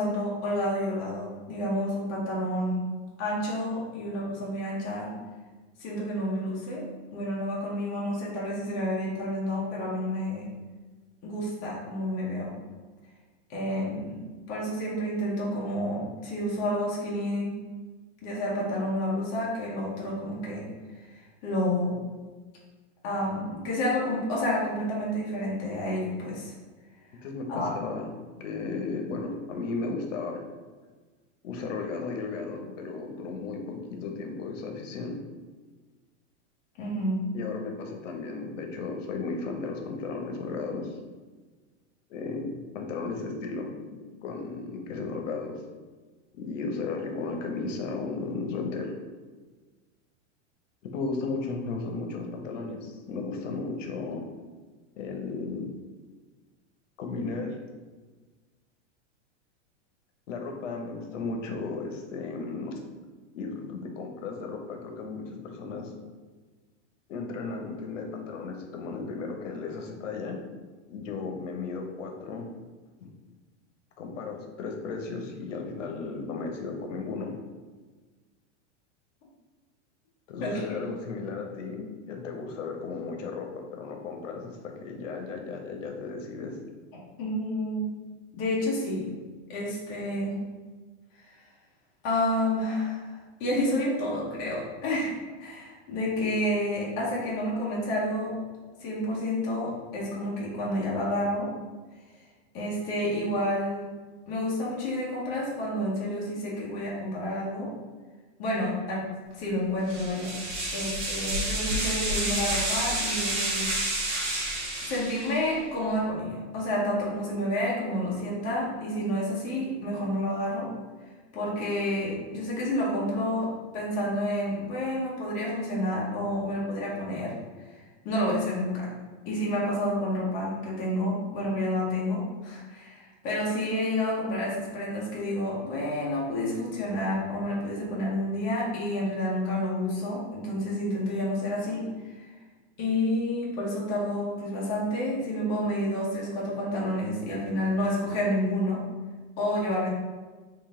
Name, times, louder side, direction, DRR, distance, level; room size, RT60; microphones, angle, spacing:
voice 1, 0.0-2.8 3.2-5.1 5.8-6.8 7.1-10.4 11.2-12.5 13.5-14.2 14.5-17.5 18.2-20.7 21.4-21.9 23.0-26.5 27.5-27.9 36.8-37.2 80.4-80.5 87.2-87.9 88.3-89.1 89.5-90.3 92.0-95.1 95.4-98.3 98.8-101.5 102.5-103.9 104.3-107.7 108.4-109.0 109.4-110.3 110.7-113.7 114.9-120.7 121.3-127.3 127.7-128.9 129.3-142.1 142.8-148.8 149.4-149.9, left 1 dB, 25° left, -5 dB, 0.7 m, -29 dB
voice 2, 27.2-28.1 28.4-30.4 31.4-35.2 37.3-40.9 42.1-45.6 46.3-48.9 50.9-54.2 55.0-55.7 57.0-57.6 60.3-62.8 63.3-65.9 67.1-70.4 70.9-72.5 73.0-73.1 74.0-77.3 80.3-86.6, left 4 dB, 85° left, 3 dB, 0.8 m, -35 dB
sound 1, 109.9-115.5, right 1 dB, 40° right, 1.3 m, -29 dB
3.8 x 2.5 x 3.6 m, 1.4 s
supercardioid pair, 170°, 37 cm